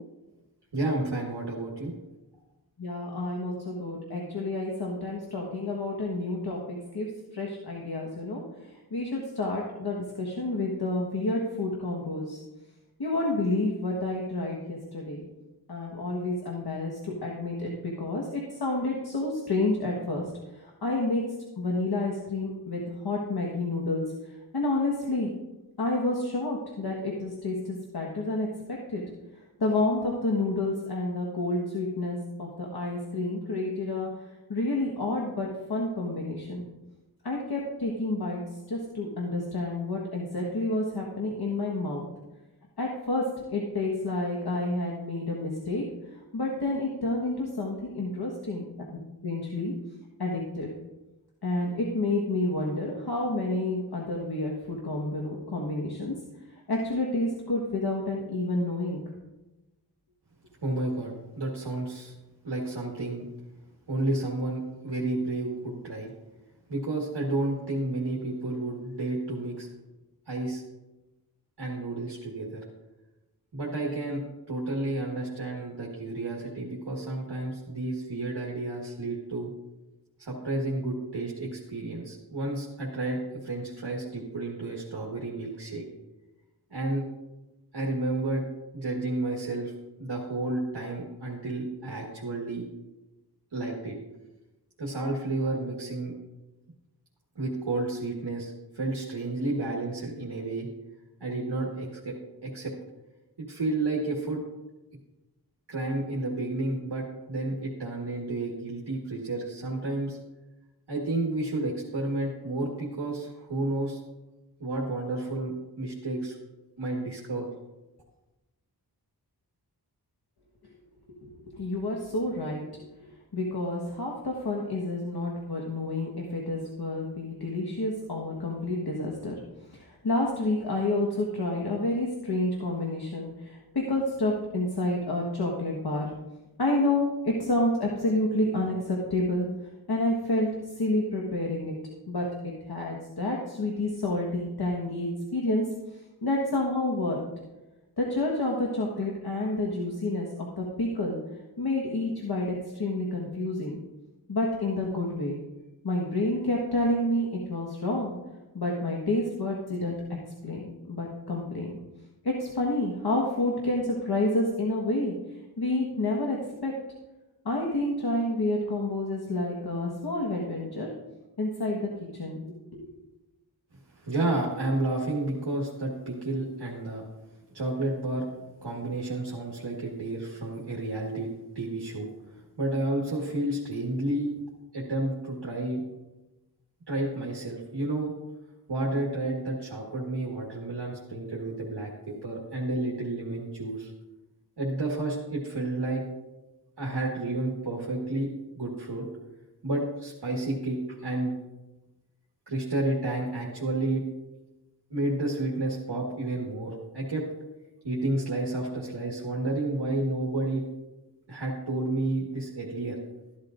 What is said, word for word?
Yeah, I'm fine. What about you? Yeah, I'm also good. Actually, I sometimes talking about a new topics gives fresh ideas, you know. We should start the discussion with the weird food combos. You won't believe what I tried yesterday. I'm always embarrassed to admit it because it sounded so strange at first. I mixed vanilla ice cream with hot Maggi noodles, and honestly, I was shocked that it is tastes better than expected. The warmth of the noodles and the cold sweetness of the ice cream created a really odd but fun combination. I kept taking bites just to understand what exactly was happening in my mouth. At first, it tastes like I had made a mistake, but then it turned into something interesting and strangely addictive. And it made me wonder how many other weird food combo- combinations actually taste good without an even knowing. Oh my god, that sounds like something only someone very brave could try. Because I don't think many people would dare to mix ice and noodles together. But I can totally understand the curiosity because sometimes these weird ideas lead to surprising good taste experience. Once I tried French fries dipped into a strawberry milkshake, and I remembered judging myself the whole time until I actually liked it. The salt flavor mixing with cold sweetness felt strangely balanced in a way I did not expect. Accept. It felt like a food crime in the beginning, but then it turned into a guilty pleasure. Sometimes I think we should experiment more because who knows what wonderful mistakes might discover. You are so right. Because half the fun is, is not wo- knowing if it is will be delicious or complete disaster. Last week I also tried a very strange combination pickle stuffed inside a chocolate bar. I know it sounds absolutely unacceptable and I felt silly preparing it, but it has that sweety, salty, tangy experience that somehow worked. The church of the chocolate and the juiciness of the pickle made each bite extremely confusing, but in the good way. My brain kept telling me it was wrong, but my taste buds didn't explain, but complain. It's funny how food can surprise us in a way we never expect. I think trying weird combos is like a small adventure inside the kitchen. Yeah, I'm laughing because that pickle and the chocolate bar combination sounds like a dare from a reality T V show. But I also feel strangely attempt to try try it myself. You know what I tried that shocked me? Watermelon sprinkled with a black pepper and a little lemon juice. At the first, it felt like I had ruined perfectly good fruit, but spicy kick and crystal tang actually made the sweetness pop even more. I kept eating slice after slice, wondering why nobody had told me this earlier.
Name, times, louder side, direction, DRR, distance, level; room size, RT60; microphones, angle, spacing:
voice 1, 0.7-1.9 60.6-62.1 62.4-63.3 63.9-66.1 66.7-69.7 70.3-70.6 71.6-72.6 73.5-79.5 80.2-85.8 86.7-87.0 87.7-88.4 88.7-89.7 90.0-92.6 93.5-93.9 94.8-96.1 97.3-100.7 101.2-102.2 102.4-102.7 103.4-104.4 105.7-110.2 110.9-114.0 114.6-116.4 116.8-117.5 174.0-177.0 177.5-178.3 178.6-181.3 181.5-182.1 182.6-184.3 184.7-185.8 186.9-188.1 188.7-193.9 194.6-196.0 196.8-199.1 199.6-201.3 202.5-204.0 204.9-207.2 207.8-210.6 211.3-213.0, right 2 dB, 80° right, -3 dB, 1.6 m, -31 dB
voice 2, 2.8-12.4 13.0-15.3 15.7-20.2 20.5-21.2 21.6-25.3 25.8-28.5 28.9-29.0 29.6-34.1 34.5-36.6 37.2-38.4 38.7-42.0 42.8-43.2 43.5-48.6 49.2-49.7 50.2-50.7 51.4-56.1 56.5-59.0 121.2-121.3 121.6-122.9 123.3-129.3 129.7-136.1 136.6-139.5 139.9-141.8 142.1-145.6 145.9-147.2 148.0-151.2 151.6-153.7 154.3-155.4 155.8-158.1 158.5-160.0 160.4-161.8 162.2-165.1 165.6-166.7 167.4-170.9 171.4-172.4 172.7-172.9, left 2 dB, 70° left, -1 dB, 1.4 m, -29 dB
14.0 x 11.5 x 2.5 m, 1.0 s
wide cardioid pair, 55°, 40 cm